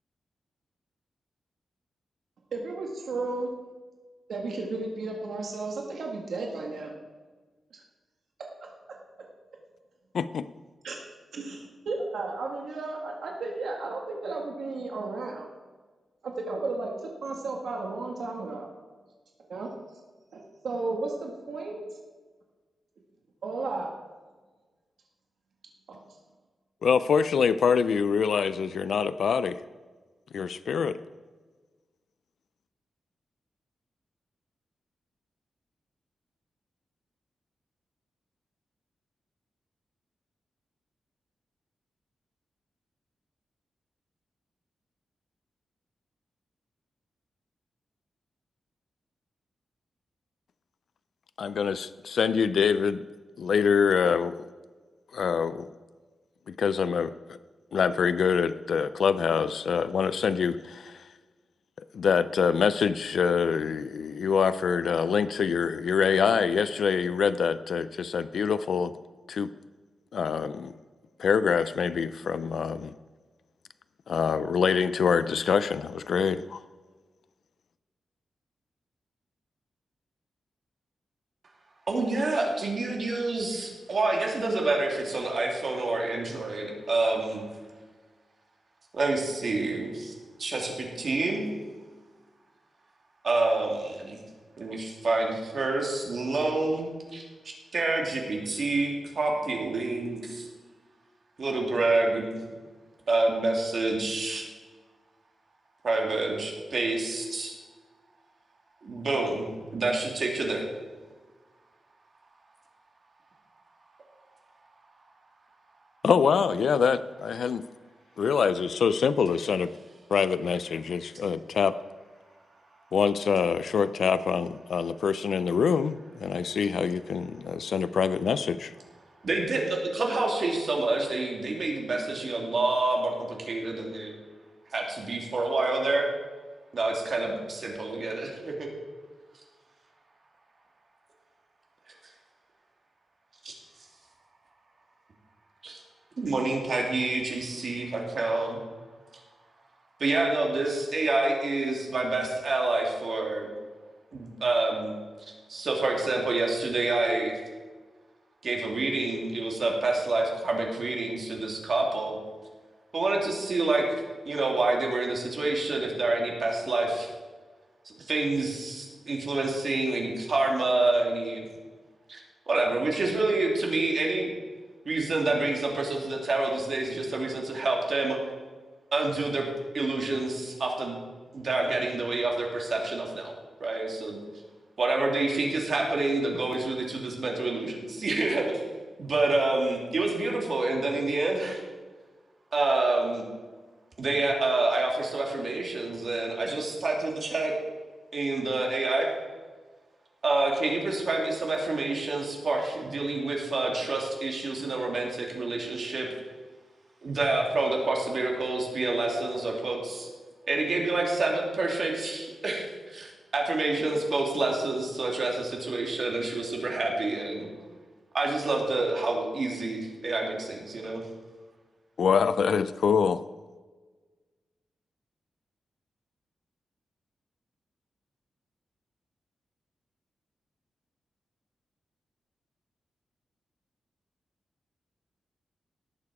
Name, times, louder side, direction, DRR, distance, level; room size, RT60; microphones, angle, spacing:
voice 1, 2.5-3.5 4.3-6.9 10.8-11.0 11.3-15.5 16.2-16.9 17.2-18.7 19.5-19.7 20.3-21.8 23.4-23.9 25.9-26.0, right 3 dB, 75° right, 0 dB, 1.7 m, -33 dB
voice 2, 26.8-29.6 30.3-31.0 51.4-53.0 53.4-54.4 55.1-55.6 56.6-57.1 57.7-60.8 61.9-68.9 69.3-69.5 70.1-70.7 71.2-72.9 74.1-76.6 116.0-117.6 118.2-119.7 120.1-121.7 122.9-128.7 222.0-223.2, left 6 dB, 70° left, 13 dB, 0.4 m, -25 dB
voice 3, 81.9-87.5 88.9-90.1 90.4-91.5 93.2-94.2 94.6-97.3 97.7-100.5 101.4-102.4 103.1-104.4 105.8-107.5 108.8-110.7 129.2-134.1 134.7-136.0 136.7-138.7 143.4-143.5 145.6-145.8 146.2-148.6 150.0-153.5 154.1-155.0 155.5-157.4 158.4-162.2 162.9-163.8 164.2-167.1 167.8-171.5 172.1-174.3 174.8-178.2 178.9-179.4 179.7-181.0 181.3-183.3 183.6-184.2 184.8-188.6 189.0-191.6 192.5-193.2 194.0-197.5 198.1-199.1 200.2-206.1 207.0-210.1 210.4-217.5 218.1-221.0, right 2 dB, 50° right, 0 dB, 2.6 m, -28 dB
18.0 x 6.8 x 4.8 m, 1.3 s
wide cardioid pair, 145°, 0 cm